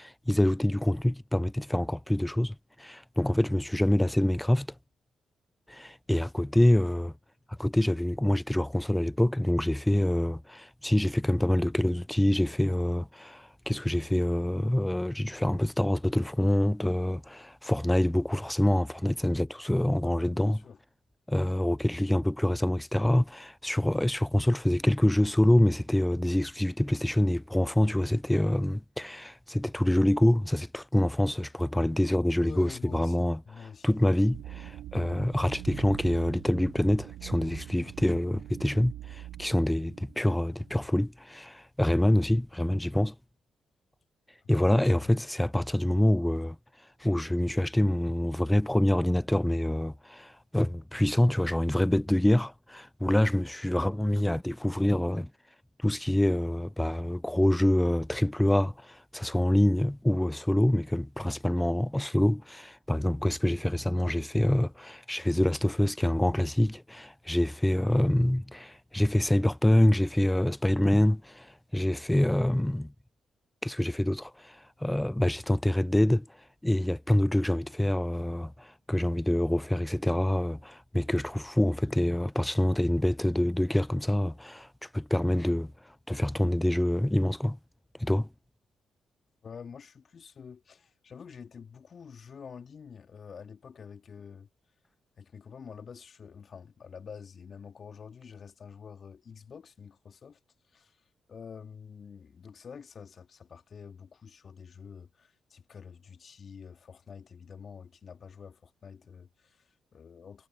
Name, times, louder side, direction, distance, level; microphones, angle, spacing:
voice 1, 0.0-4.7 5.7-7.1 7.5-20.6 21.3-33.4 33.8-43.1 44.5-46.6 47.0-55.3 55.8-72.9 73.6-76.3 76.6-85.7 86.1-87.6 88.0-88.3, left 1 dB, 10° left, 0.7 m, -26 dB
voice 2, 19.9-20.8 32.4-34.0 44.4-45.2 89.4-94.5 95.2-100.4 100.7-101.0 101.3-110.5, left 6 dB, 50° left, 2.5 m, -47 dB
sound 1, 34.3-41.0, right 13 dB, 70° right, 2.8 m, -44 dB
hypercardioid pair, 40°, 0 cm